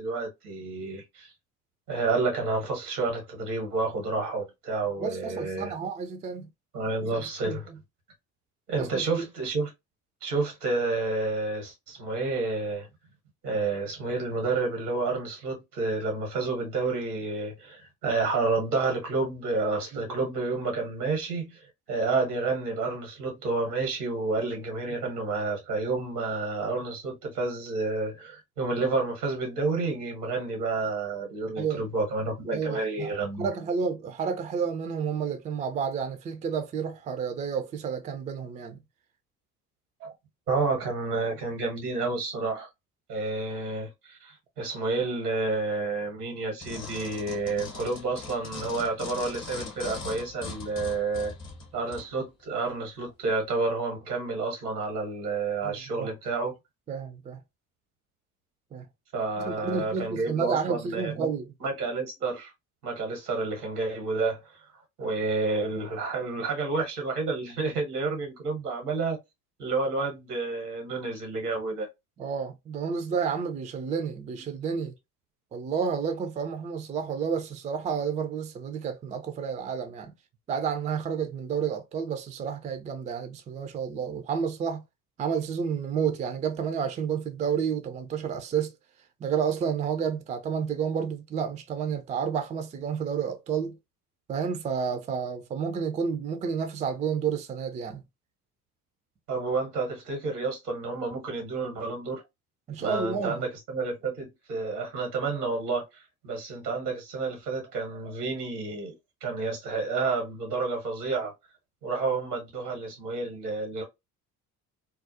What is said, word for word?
دلوقتي آه، قال لك انا هنفصل شويه عن التدريب واخد راحه وبتاع و بس فصل السنة اهو، عايز ايه تاني؟ عايز افصل. انت فصل شفت شفت شفت آه، اسمه ايه آه، اسمه ايه المدرب اللي هو ارن سلوت، آه، لما فازوا بالدوري، آه، ردها لكلوب. آه، اصل كلوب يوم ما كان ماشي، آه، قعد يغني لارن سلوت وهو ماشي، وقال للجماهير يغنوا معاه. فيوم ما ارن سلوت فاز، آه، يوم الليفر ما فاز بالدوري، يجي مغني بقى ليورجن ايوه كلوب هو كمان، واخد الجماهير ايوه، يغنوا. حركة حلوة، حركة حلوة منهم هما الاتنين مع بعض، يعني في كده في روح رياضية وفي سلكان بينهم يعني. اه كان كان جامدين أوي الصراحة. آه، اسمه ايه ال- آه، مين يا سيدي؟ آه، كلوب اصلا هو يعتبر هو اللي ساب الفرقة كويسة ل- آه، لأرن سلوت. أرن سلوت يعتبر هو مكمل اصلا على ال- آه، على الشغل اه بتاعه. فاهم فاهم فاهم. اصلا ارن سلوت فكان جايب السنة دي له عامل اصلا سيزون ماك قوي. ماك أليستر ماك أليستر اللي كان جايبه ده. والحاجة الوحشة الوحيدة اللي اللي يورجن كلوب عملها، اللي هو الواد آه، نونيز اللي جابه ده. اه ده نونس ده يا عم بيشلني بيشدني، والله الله يكون في عون محمد صلاح والله. بس الصراحة ليفربول السنة دي كانت من أقوى فرق العالم يعني، بعد عن إنها خرجت من دوري الأبطال، بس الصراحة كانت جامدة يعني، بسم الله ما شاء الله. ومحمد صلاح عمل سيزون موت يعني، جاب ثمانية وعشرين جول في الدوري و18 أسيست. ده غير أصلا إن هو جاب بتاع ثمانية تجوان برضو، لا مش ثمانية، بتاع أربع خمس تجوان في دوري الأبطال. فاهم ف... ف... فممكن يكون ممكن ينافس على البالون دور السنة دي يعني. طب هو انت هتفتكر يا اسطى ان هم ممكن يدوا البالون دور؟ إن شاء ما انت الله. عندك السنه اللي فاتت، آه، احنا نتمنى والله. بس انت عندك السنه اللي فاتت كان فيني كان يستحقها بدرجه فظيعه، وراحوا هم ادوها اللي اسمه ايه ل-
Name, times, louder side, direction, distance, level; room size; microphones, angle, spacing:
voice 1, 0.0-1.3 1.9-5.7 6.7-7.7 8.7-9.7 10.2-12.9 13.4-33.5 40.0-40.1 40.5-42.7 43.1-51.3 51.7-56.5 59.1-61.3 61.6-62.5 62.8-64.6 65.0-69.2 69.6-71.9 99.3-102.2 102.8-109.0 109.2-111.3 111.8-113.8, right 3 dB, 90° right, 1.0 m, -30 dB
voice 2, 5.0-6.5 7.0-7.1 7.4-7.8 8.8-9.3 19.9-20.2 31.6-31.9 32.5-38.8 55.6-56.1 56.9-57.4 58.7-58.9 59.4-61.5 72.2-74.9 75.5-80.1 80.5-84.8 85.2-88.7 89.2-93.8 94.3-98.0 102.7-103.4, right 6 dB, 20° right, 0.3 m, -30 dB
sound 1, 46.6-52.1 52.7-52.8, left 4 dB, 35° left, 0.8 m, -40 dB
2.3 x 2.0 x 2.6 m
hypercardioid pair, 55°, 45 cm